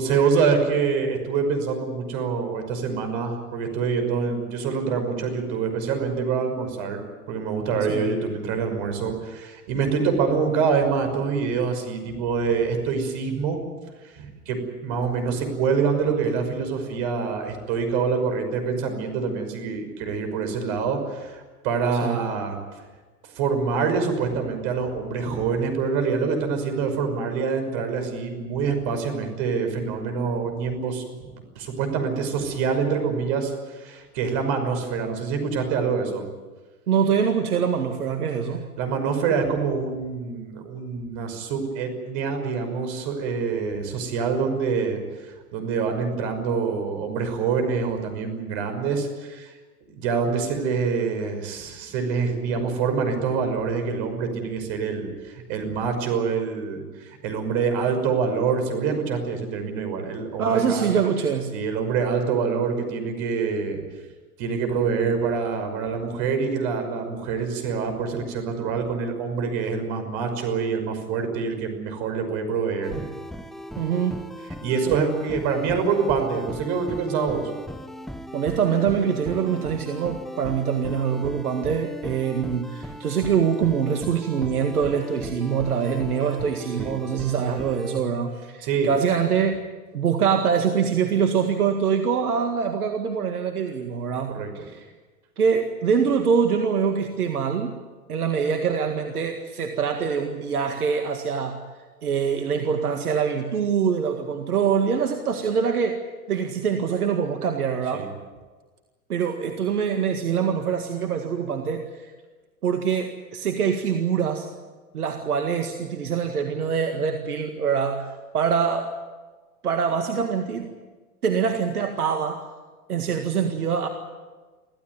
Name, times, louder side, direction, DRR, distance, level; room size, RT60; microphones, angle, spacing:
voice 1, 0.0-7.0 7.3-13.6 14.0-22.8 23.2-36.2 38.8-49.6 50.0-60.9 61.5-63.8 64.4-73.0 74.6-77.5 86.8-86.9 88.6-88.9 94.3-94.5 107.9-108.1, right 5 dB, 45° right, 6 dB, 5.9 m, -26 dB
voice 2, 36.9-38.7 60.4-61.6 73.8-74.2 78.3-89.6 89.9-94.9 95.4-97.8 98.1-101.6 102.0-106.0 106.3-108.1 109.1-112.1 112.6-114.5 114.9-118.9 119.6-120.7 121.2-122.5 122.9-123.9, right 7 dB, 75° right, 5 dB, 2.1 m, -24 dB
sound 1, 72.8-88.0, equal, ahead, 0.9 m, -38 dB
25.5 x 15.5 x 9.6 m, 1.3 s
hypercardioid pair, 100°, 45 cm